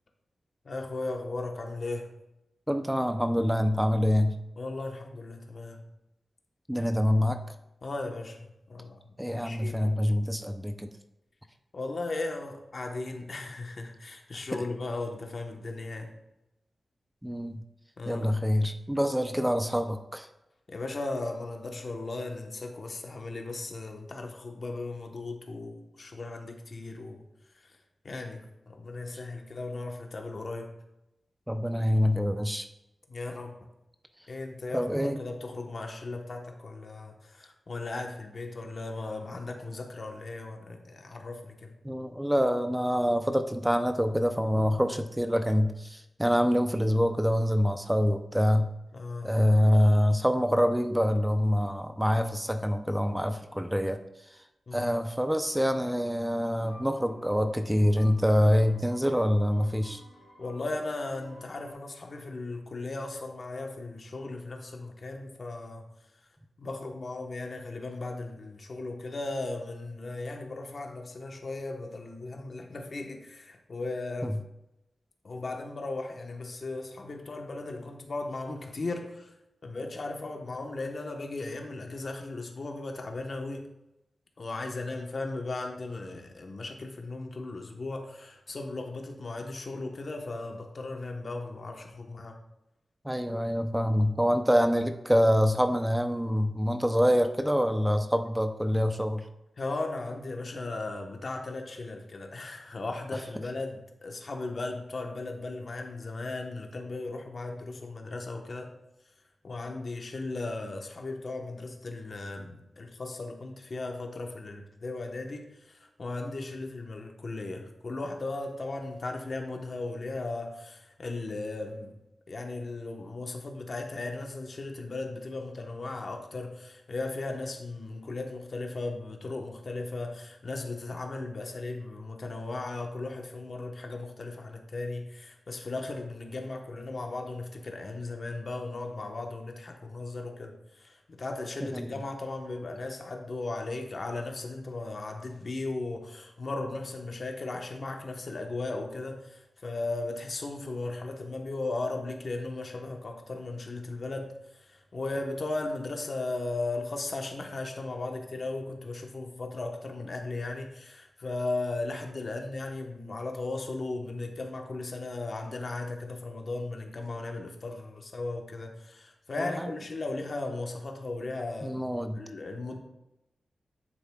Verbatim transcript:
يا اخويا، اخبارك عامل ايه؟ كله تمام الحمد لله. انت عامل ايه؟ والله الحمد لله تمام. الدنيا تمام معاك؟ اه يا باشا. آه، ايه يا عم فينك ماشيين. مش بتسأل ليه كده؟ والله ايه أهو قاعدين. الشغل بقى وانت فاهم الدنيا يعني. مم. يلا اه خير، بسأل كده على اصحابك. يا باشا، ما نقدرش والله ننساك، بس اعمل ايه؟ بس انت عارف اخوك بقى بيبقى مضغوط والشغل عندي كتير و... يعني ربنا يسهل كده ونعرف نتقابل قريب. ربنا يعينك يا باشا. يا رب. ايه انت، ايه طب اخبارك كده؟ ايه؟ بتخرج مع الشلة بتاعتك ولا ولا قاعد في البيت ولا ما ما عندك مذاكرة ولا ايه ولا إيه؟ عرفني كده. لا انا فترة امتحانات وكده فما بخرجش كتير، لكن يعني عامل يوم في الاسبوع كده وانزل مع اصحابي وبتاع. اه آه، اصحاب مقربين بقى اللي هم معايا في السكن وكده ومعايا في الكلية. مم. آه فبس يعني آه بنخرج اوقات كتير. انت ايه بتنزل ولا مفيش؟ والله انا، انت عارف انا اصحابي في الكلية اصلا معايا في الشغل في نفس المكان، ف بخرج معاهم يعني غالبا بعد الشغل وكده. من يعني بنرفع عن نفسنا شوية بدل الهم اللي احنا فيه و... وبعدين بروح يعني. بس اصحابي بتوع البلد اللي كنت بقعد معاهم كتير ما بقتش عارف اقعد معاهم، لان انا باجي ايام الاجازة اخر الاسبوع ببقى تعبان اوي وعايز انام، فاهم؟ بقى عندي م- مشاكل في النوم طول الاسبوع بسبب لخبطه مواعيد الشغل وكده، فبضطر انام بقى وما بعرفش اخرج معاهم. ايوه ايوه فاهمك. هو انت يعني ليك اصحاب من ايام وانت صغير كده ولا اصحاب كلية وشغل؟ هو انا عندي يا باشا بتاع تلات شلل كده. واحده في البلد، اصحاب البلد بتوع البلد بقى اللي معايا من زمان، اللي كانوا بيروحوا معايا الدروس والمدرسه وكده. وعندي شله اصحابي بتوع مدرسه ال- الخاصه اللي كنت فيها فتره في الابتدائي واعدادي. وعندي شلة الم- الكلية. كل واحدة بقى طبعا انت عارف ليها مودها وليها ال يعني المواصفات بتاعتها. يعني مثلا شيرة البلد بتبقى متنوعة أكتر، هي فيها ناس من كليات مختلفة بطرق مختلفة، ناس بتتعامل بأساليب متنوعة، كل واحد فيهم مر بحاجة مختلفة عن التاني. بس في الآخر بنتجمع كلنا مع بعض ونفتكر أيام زمان بقى ونقعد مع بعض ونضحك ونهزر وكده. بتاعت شلة الجامعة طبعا بيبقى ناس عدوا عليك على نفس اللي انت ما عديت بيه ومروا بنفس المشاكل وعايشين معاك نفس الأجواء وكده. فبتحسهم في مرحلة ما بيبقوا أقرب ليك لأنهم شبهك أكتر من شلة البلد. وبتوع المدرسة الخاصة عشان احنا عشنا مع بعض كتير أوي، كنت بشوفه في فترة أكتر من أهلي يعني. فلحد الآن يعني على تواصل وبنتجمع كل سنة، عندنا عادة كده في رمضان بنتجمع ونعمل إفطار سوا وكده. فيعني كل حاجة شلة وليها مواصفاتها وليها المود. ال- المود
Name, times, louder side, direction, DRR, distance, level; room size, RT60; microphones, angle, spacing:
voice 1, 0.6-2.1 4.6-5.8 7.8-9.9 11.7-16.1 18.0-18.4 20.7-27.2 28.0-30.7 33.1-33.6 34.3-41.7 48.9-49.3 54.7-54.9 60.4-65.9 66.6-74.4 75.2-79.3 79.6-83.6 84.4-92.4 99.6-108.7 109.4-121.9 122.3-154.3 154.6-171.8 172.1-172.8, left 2 dB, 50° left, 3 dB, 1.0 m, -36 dB
voice 2, 2.7-4.3 6.7-7.4 9.2-10.9 17.2-17.6 18.1-20.3 31.5-32.7 34.7-35.2 41.8-48.7 49.2-54.0 54.7-60.0 74.2-74.3 93.0-99.2 141.7-141.9 169.4-169.7 171.6-172.2, equal, 5° right, 7 dB, 0.5 m, -25 dB
sound 1, 56.5-61.7, equal, 75° left, 2.8 m, -53 dB
9.1 x 7.0 x 2.3 m, 0.89 s
wide cardioid pair, 90°, 0 cm